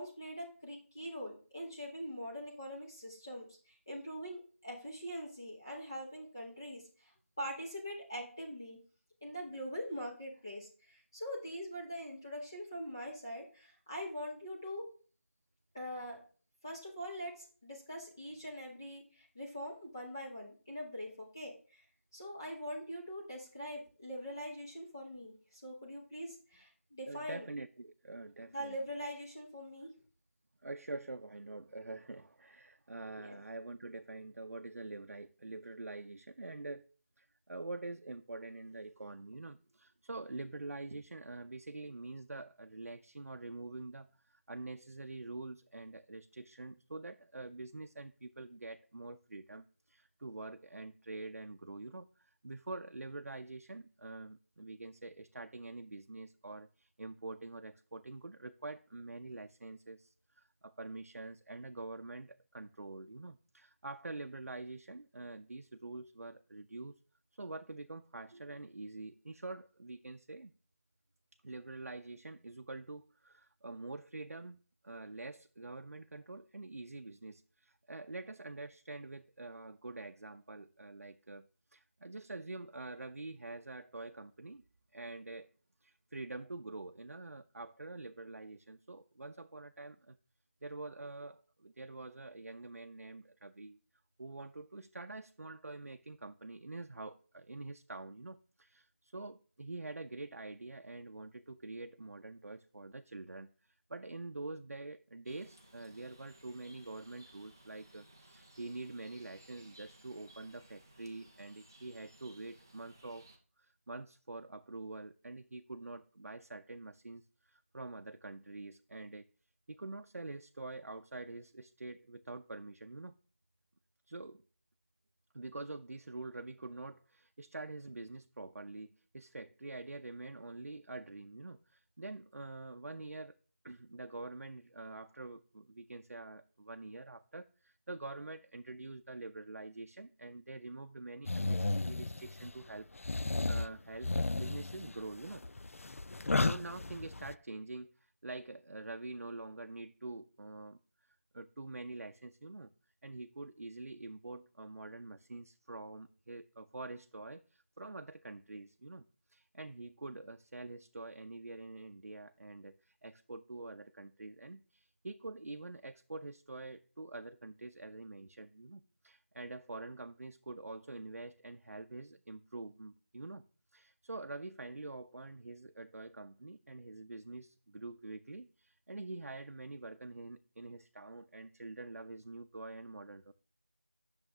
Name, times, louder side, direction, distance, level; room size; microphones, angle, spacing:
voice 1, 0.0-8.8 9.2-14.9 15.7-16.2 16.6-21.8 22.1-27.5 28.5-29.9 33.2-33.4, equal, 15° left, 0.8 m, -43 dB
voice 2, 27.1-28.8 30.6-36.9 37.2-67.0 67.3-70.5 71.4-84.6 84.9-85.5 85.8-90.2 90.6-93.8 94.2-113.3 113.6-119.3 119.7-123.2 124.1-124.4 125.3-133.4 133.6-145.4 146.3-152.7 153.0-173.4 173.7-183.3, right 2 dB, 80° right, 0.6 m, -46 dB
sound 1, 105.3-113.4, right 1 dB, 15° right, 0.5 m, -60 dB
sound 2, 141.2-142.5 143.0-147.3, left 2 dB, 65° left, 0.4 m, -34 dB
9.0 x 6.5 x 3.5 m
figure-of-eight pair, 180°, 8 cm